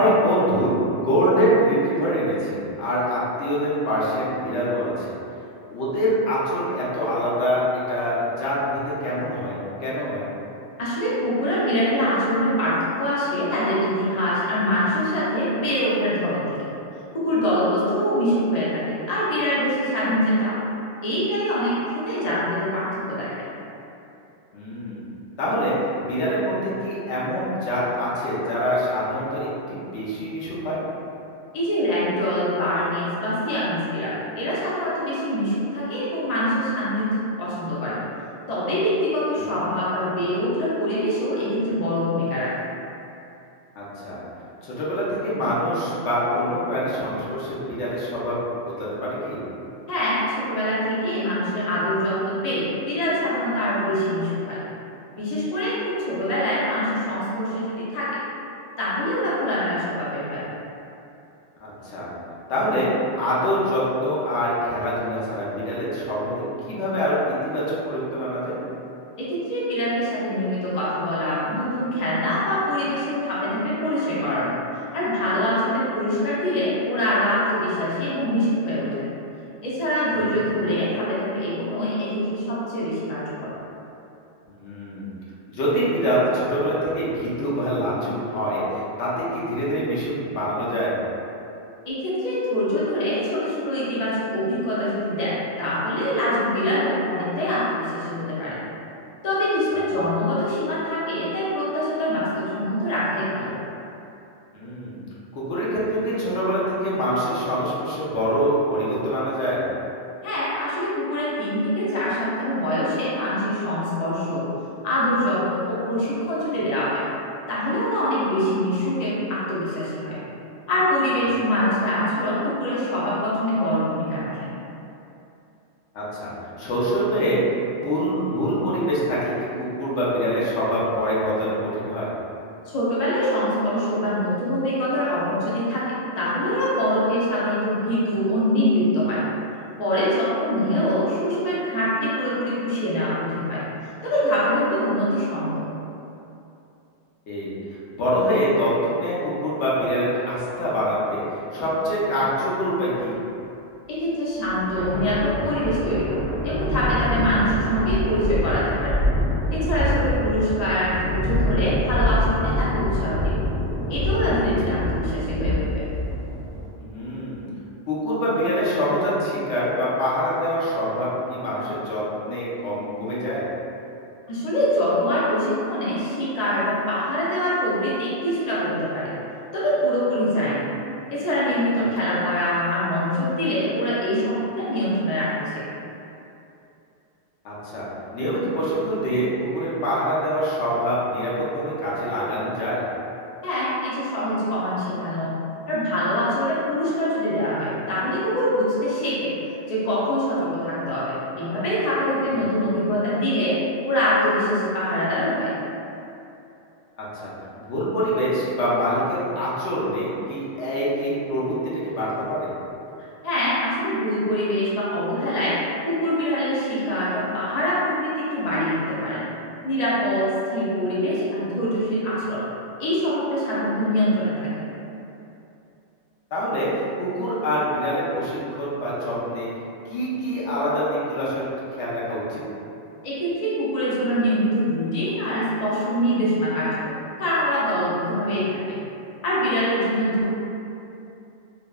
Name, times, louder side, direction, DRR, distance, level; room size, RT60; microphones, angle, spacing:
voice 1, 0.0-5.2 5.7-10.3 17.9-18.0 24.5-25.0 25.4-30.8 39.3-39.6 43.8-44.3 44.6-48.4 48.8-49.4 61.6-62.2 62.5-62.9 63.2-68.6 80.1-80.5 84.5-85.1 85.5-91.0 99.7-99.9 104.5-105.0 105.3-109.6 121.3-121.4 125.9-126.3 126.6-127.4 127.8-132.1 140.7-140.8 147.3-147.5 147.9-153.2 164.7-164.8 166.8-167.5 167.9-173.5 181.8-182.1 187.4-192.9 202.2-202.6 207.0-207.3 207.7-212.5 226.3-229.5 229.9-231.4 231.8-232.4 238.3-238.5, equal, 75° left, -8 dB, 0.9 m, -25 dB
voice 2, 10.8-12.7 13.0-16.6 17.1-20.6 21.0-23.5 31.5-38.0 38.5-42.5 49.9-54.6 55.2-58.2 58.8-60.4 69.2-74.5 74.9-79.1 79.6-83.5 91.9-98.6 99.2-103.6 110.2-114.5 114.8-117.0 117.5-120.2 120.7-124.6 132.7-139.2 139.8-143.6 144.0-145.6 154.0-159.0 159.5-163.4 163.9-165.8 174.3-179.1 179.5-180.7 181.1-185.6 193.4-195.3 195.7-199.3 199.7-203.6 203.8-205.5 213.2-215.5 215.9-219.3 219.6-222.4 222.8-224.7 233.0-238.8 239.2-240.3, equal, 45° left, -8 dB, 0.5 m, -24 dB
sound 1, 154.5-166.7, left 1 dB, 50° right, 0.7 m, -25 dB
2.8 x 2.1 x 2.2 m, 2.7 s
omnidirectional pair, 1.2 m